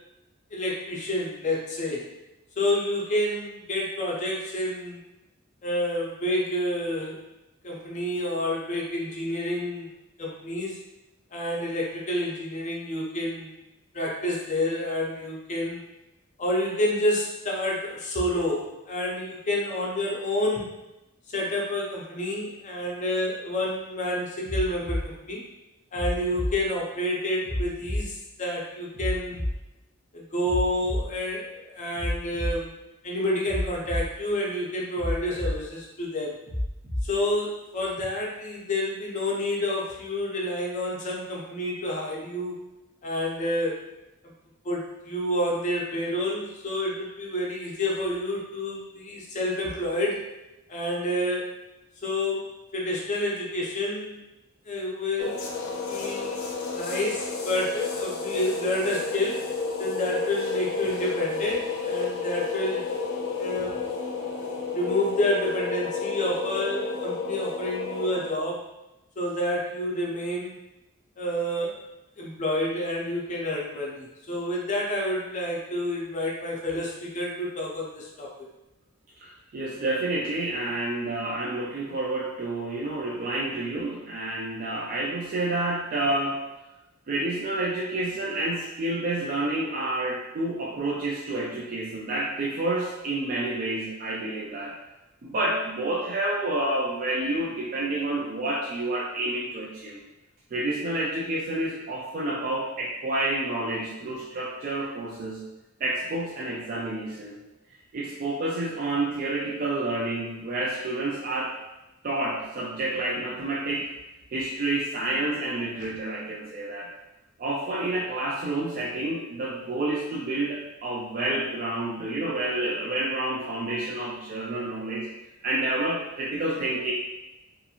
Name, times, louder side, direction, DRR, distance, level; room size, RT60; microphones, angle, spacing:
voice 1, 0.5-2.0 2.6-5.0 5.6-7.2 7.6-9.9 10.2-10.8 11.3-13.5 13.9-15.8 16.4-20.7 21.3-25.4 25.9-29.4 30.1-32.7 33.0-36.4 37.0-42.5 43.0-43.9 44.6-50.3 50.7-51.5 52.0-54.2 54.6-55.4 55.9-56.3 56.7-59.5 59.8-62.9 63.4-63.8 64.3-64.4 64.7-68.7 69.2-70.5 71.2-71.8 72.2-78.3 115.8-115.9, left 1 dB, 35° left, -3 dB, 0.5 m, -29 dB
sound 1, 24.4-25.0 25.9-26.5 27.4-28.0 28.9-29.5 30.5-31.0 32.0-32.5 33.5-34.1 35.0-35.6 36.5-37.1 38.0-38.1, left 1 dB, 30° right, 0.8 m, -29 dB
sound 2, 55.2-68.3, left 4 dB, 85° left, 0.4 m, -31 dB
voice 2, 79.2-86.4 87.1-94.7 95.2-100.0 100.5-105.5 105.8-107.4 107.9-111.5 112.0-113.9 114.3-116.9 117.4-125.1 125.4-126.9, right 2 dB, 45° right, -5 dB, 0.4 m, -29 dB
2.8 x 2.5 x 2.4 m, 0.97 s
head